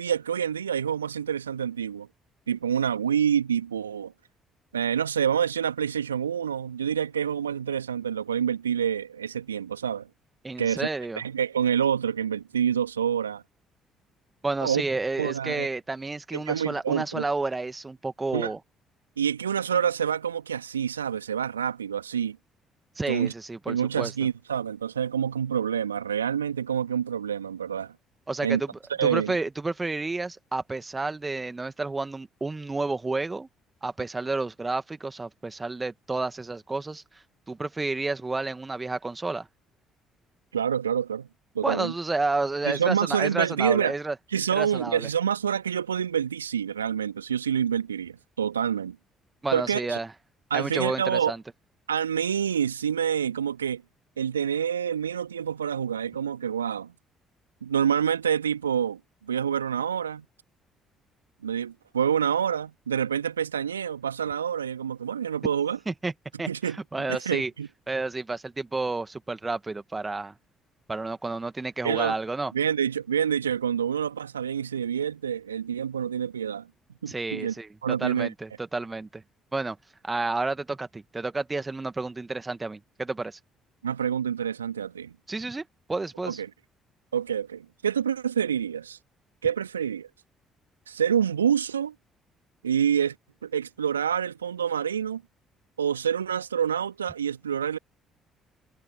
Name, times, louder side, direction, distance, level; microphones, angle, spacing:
voice 1, 0.0-2.1 2.5-4.1 4.7-10.1 10.6-10.9 11.2-13.4 14.6-14.8 15.2-15.7 16.3-17.2 18.3-18.5 19.2-22.4 23.1-23.3 23.7-27.9 28.4-28.6 29.0-29.3 40.5-41.3 41.5-41.9 42.6-43.9 44.3-49.0 49.5-50.0 50.5-51.3 51.9-53.8 54.2-56.9 57.6-60.3 61.4-65.8 66.5-67.7 71.8-72.1 72.5-76.7 77.0-77.5 77.8-78.3 83.8-85.1 86.2-86.5 87.1-89.0 89.4-90.1 90.9-91.9 92.6-93.1 93.4-95.2 95.8-97.8, right 8 dB, 85° right, 2.4 m, -27 dB
voice 2, 10.4-11.2 14.4-18.6 23.0-24.1 28.3-28.7 29.0-33.5 33.8-39.5 41.6-44.1 44.5-45.1 49.4-50.1 50.5-51.4 65.9-66.1 66.4-67.5 67.9-70.3 70.9-72.5 77.1-79.2 79.5-79.8 80.0-83.4 85.3-86.4, right 3 dB, 20° right, 2.1 m, -30 dB
figure-of-eight pair, 45°, 0 cm